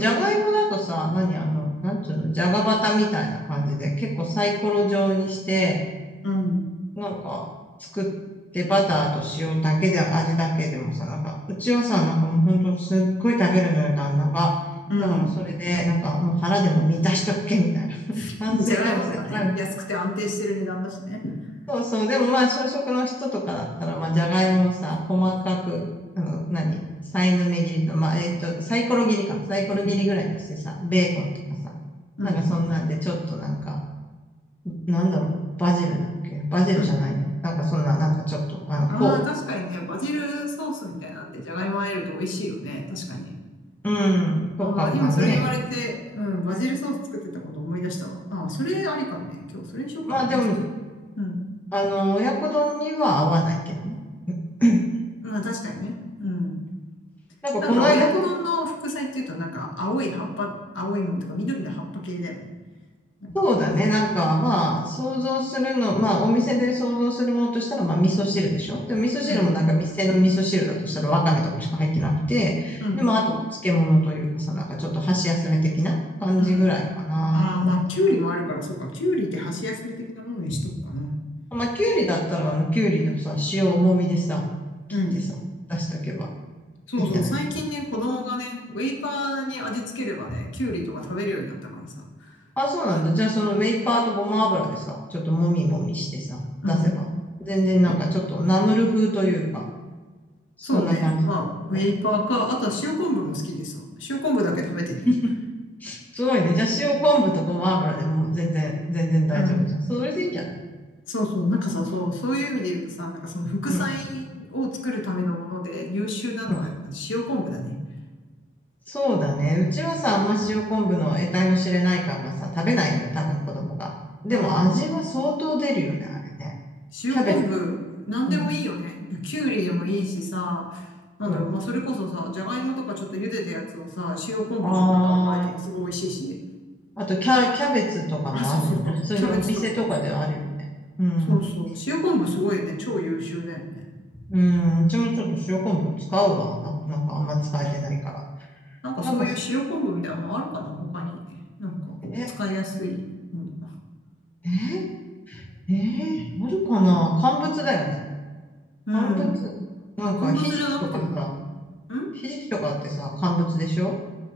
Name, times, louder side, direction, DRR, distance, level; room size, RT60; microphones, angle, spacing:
voice 1, 0.0-5.8 7.0-7.5 7.9-8.1 8.5-14.5 15.0-19.5 21.7-25.9 26.2-26.9 27.1-31.3 31.6-31.7 32.2-33.8 34.6-35.3 35.6-39.2 43.8-45.4 50.1-50.6 51.7-53.9 54.3-54.8 57.4-58.1 63.3-77.7 81.5-84.4 85.7-86.3 87.0-87.3 92.6-97.0 97.4-99.6 100.6-101.3 105.1-105.3 105.8-109.6 109.9-110.6 113.7-113.8 116.5-116.7 118.9-123.9 124.2-126.5 127.1-127.4 128.3-128.5 131.3-131.5 134.6-135.5 137.0-140.7 141.0-141.5 144.3-148.2 149.0-149.3 152.1-152.3 154.4-154.9 155.3-158.0 158.9-159.3 160.0-160.4 160.9-161.3 162.2-163.9, equal, 10° left, -2 dB, 1.2 m, -23 dB
voice 2, 6.2-6.6 14.9-15.3 18.2-21.3 29.8-30.0 32.2-32.6 36.7-36.9 38.9-43.3 44.6-50.4 51.2-51.4 55.2-56.7 57.6-62.5 63.2-63.3 69.2-69.5 72.8-73.0 76.4-76.8 77.3-81.2 84.9-85.2 86.9-92.3 96.6-97.0 97.9-98.0 100.6-105.1 109.3-109.6 111.1-117.7 124.3-124.8 126.9-127.7 128.1-130.9 131.2-136.4 138.3-139.9 141.3-143.8 148.8-153.0 153.3-153.7 158.9-159.3 160.0-161.6 161.9-162.1, left 1 dB, 85° left, 0 dB, 1.6 m, -28 dB
15.5 x 6.1 x 3.4 m, 1.3 s
head